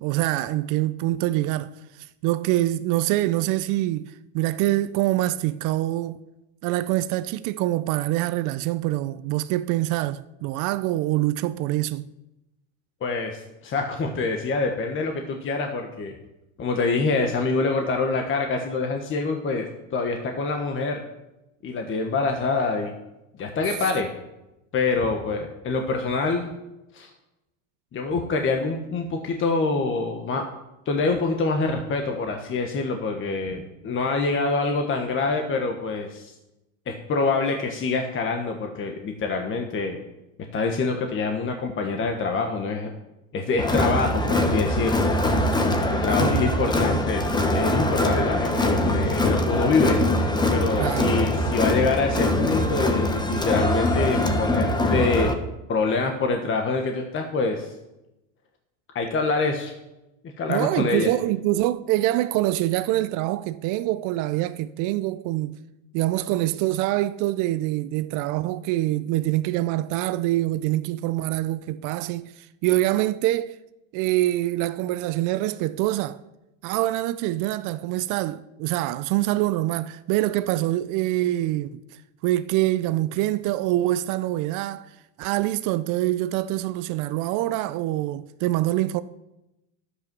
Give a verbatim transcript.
O sea, ¿en qué punto llegar? Lo que es, no sé, no sé si, mira que como masticado hablar con esta chica y como parar esa relación, pero ¿vos qué pensás? ¿Lo hago o lucho por eso? Pues, o sea, como te decía, depende de lo que tú quieras, porque, como te dije, a ese amigo le cortaron la cara, casi lo dejan ciego, y pues todavía está con la mujer y la tiene embarazada y ya está que pare. Pero, pues, en lo personal, yo me buscaría algo un, un poquito más, donde hay un poquito más de respeto, por así decirlo, porque no ha llegado a algo tan grave, pero pues es probable que siga escalando, porque literalmente me está diciendo que te llama una compañera de trabajo, no es, es de es trabajo, por así decirlo. El trabajo es importante, es importante también, que que todo vive, pero si, si va a llegar a ese punto, literalmente ponerte problemas por el trabajo en el que tú estás, pues hay que hablar eso, hay que hablar No, con ella. incluso, incluso ella me conoció ya con el trabajo que tengo, con la vida que tengo, con, digamos, con estos hábitos de, de, de trabajo que me tienen que llamar tarde o me tienen que informar algo que pase. Y obviamente eh, la conversación es respetuosa. Ah, buenas noches, Jonathan, ¿cómo estás? O sea, es un saludo normal. Ve lo que pasó, eh, fue que llamó un cliente o hubo esta novedad. Ah, listo, entonces yo trato de solucionarlo ahora o te mando la información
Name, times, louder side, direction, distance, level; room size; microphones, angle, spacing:
voice 1, 0.0-1.7 2.2-6.2 6.6-12.1 46.2-46.5 50.8-51.2 60.5-65.6 65.9-72.3 72.6-73.6 73.9-76.2 76.6-81.8 82.2-84.9 85.2-89.0, right 16 dB, 50° right, 0.5 m, -25 dB
voice 2, 13.0-16.1 16.6-21.0 21.6-22.9 23.4-24.1 24.7-26.5 26.9-27.1 27.9-30.4 30.9-36.3 36.9-40.0 40.5-42.9 43.3-45.2 45.9-47.2 47.5-50.0 50.5-55.3 55.7-57.7 58.9-59.7 60.4-61.1, left 4 dB, 30° left, 1.3 m, -25 dB
Crowd, 43.6-55.3, left 1 dB, 10° left, 1.1 m, -23 dB
10.5 x 8.3 x 6.1 m
supercardioid pair, 115°, 40 cm